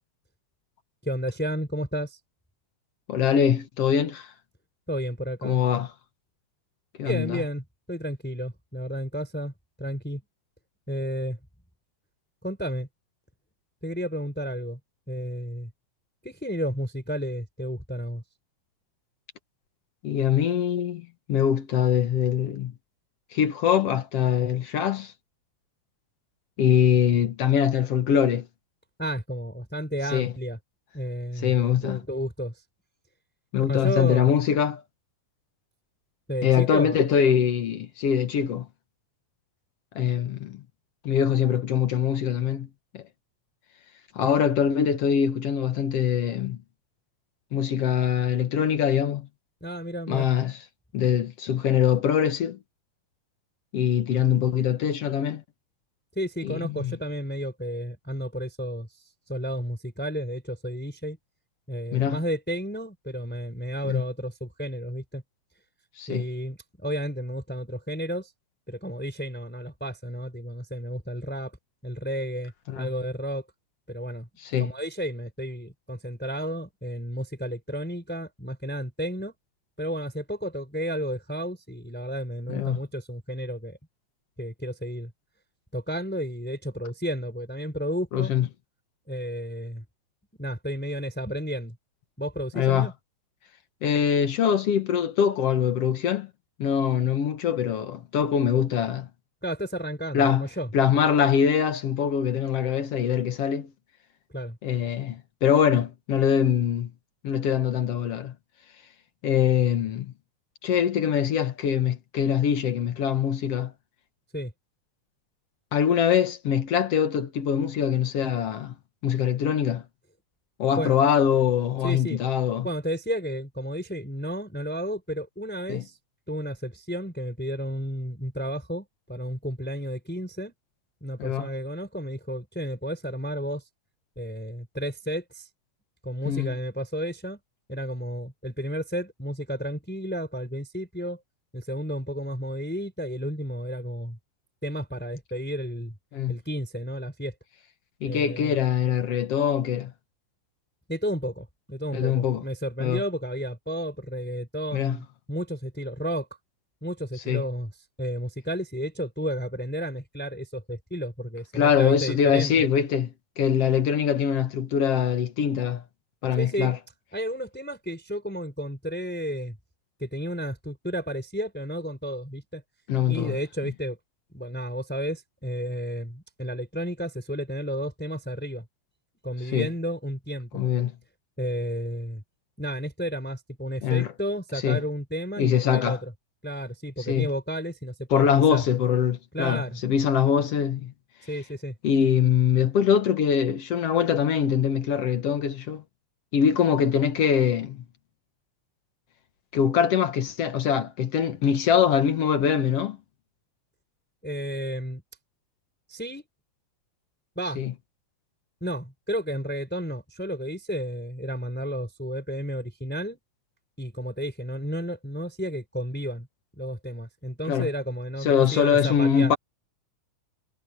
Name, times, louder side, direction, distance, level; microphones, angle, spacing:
voice 1, 1.0-2.2 4.9-5.6 7.0-9.5 9.8-10.2 10.9-11.4 12.4-12.9 13.8-14.8 15.1-15.7 16.2-18.2 29.0-30.6 30.9-31.5 31.8-32.5 33.6-34.3 36.3-37.0 49.6-50.3 56.1-61.2 61.7-65.2 66.1-68.3 68.7-71.5 71.8-73.4 73.9-74.3 74.6-79.3 79.8-83.8 84.4-85.1 85.7-88.3 89.1-89.8 90.4-91.8 92.2-92.9 99.4-100.7 104.3-104.6 114.3-114.5 120.7-121.0 121.8-122.2 122.6-126.0 126.3-130.5 131.0-133.6 134.2-135.5 136.0-137.4 137.7-141.2 141.5-144.2 144.6-145.9 146.3-147.3 148.1-148.5 150.9-156.3 156.8-157.7 158.0-162.5 166.4-166.7 167.1-169.6 170.0-172.6 173.1-174.0 174.3-178.6 179.2-180.6 181.4-182.2 182.6-186.1 186.4-188.6 189.3-189.8 191.3-191.8 204.2-205.0 205.9-206.2 207.4-207.6 208.6-213.2 213.8-216.3 216.6-219.4, equal, 5° left, 4.4 m, -32 dB
voice 2, 3.1-4.3 5.4-5.9 7.0-7.4 20.0-22.7 23.3-25.1 26.6-28.5 30.1-30.3 31.4-32.0 33.5-34.8 36.4-38.7 40.0-40.6 41.0-42.7 42.9-43.0 44.2-46.6 47.5-49.3 50.1-50.6 50.9-52.6 53.7-55.4 56.4-57.0 61.9-62.2 63.8-64.0 66.0-66.2 72.7-72.9 74.4-74.7 82.5-82.8 88.1-88.5 92.5-92.9 93.8-96.3 96.6-99.1 100.1-100.5 100.7-103.7 104.6-106.9 107.2-108.3 109.2-110.1 110.6-113.7 115.7-118.7 119.0-119.8 120.6-122.7 125.7-125.8 131.2-131.5 136.3-136.6 146.1-146.3 148.0-149.9 151.9-152.4 152.8-153.0 154.7-155.0 157.3-157.4 161.5-165.8 166.2-166.8 172.9-173.4 179.5-179.7 180.5-180.9 183.8-184.1 184.6-184.8 185.4-186.0 187.1-187.3 188.1-190.9 191.8-195.8 196.3-197.8 199.5-203.0 207.6-207.7 217.5-217.7 218.2-219.4, left 8 dB, 60° left, 2.2 m, -23 dB
omnidirectional pair, 3.4 m